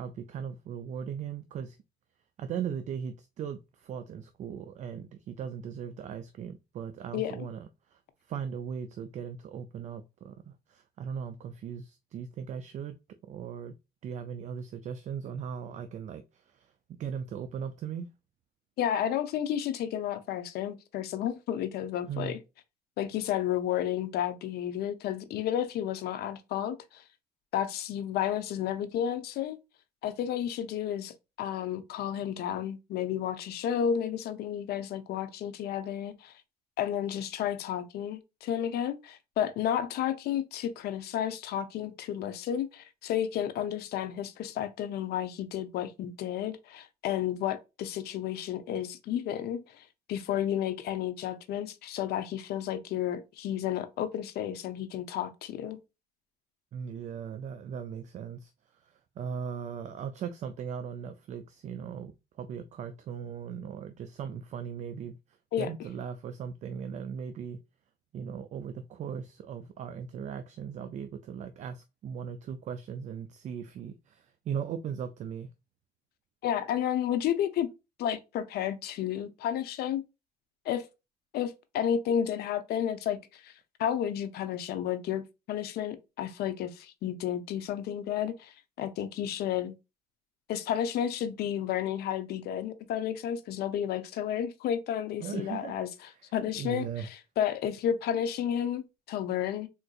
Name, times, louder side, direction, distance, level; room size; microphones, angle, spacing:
voice 1, 0.0-1.8 2.4-8.0 8.2-13.0 13.2-13.8 14.0-16.7 17.0-18.1 22.1-22.4 56.7-65.1 65.6-67.6 68.1-75.5 95.2-95.8 96.6-97.1, right 7 dB, 45° right, 0.4 m, -38 dB
voice 2, 18.8-22.4 23.0-27.0 27.5-29.6 30.0-36.3 36.8-55.8 65.5-65.7 76.4-77.7 78.0-80.0 80.7-80.9 81.3-83.5 83.8-85.2 85.5-89.7 90.5-95.9 96.3-99.7, left 10 dB, 70° left, 0.6 m, -32 dB
3.7 x 2.5 x 2.3 m
cardioid pair, 110°, 17 cm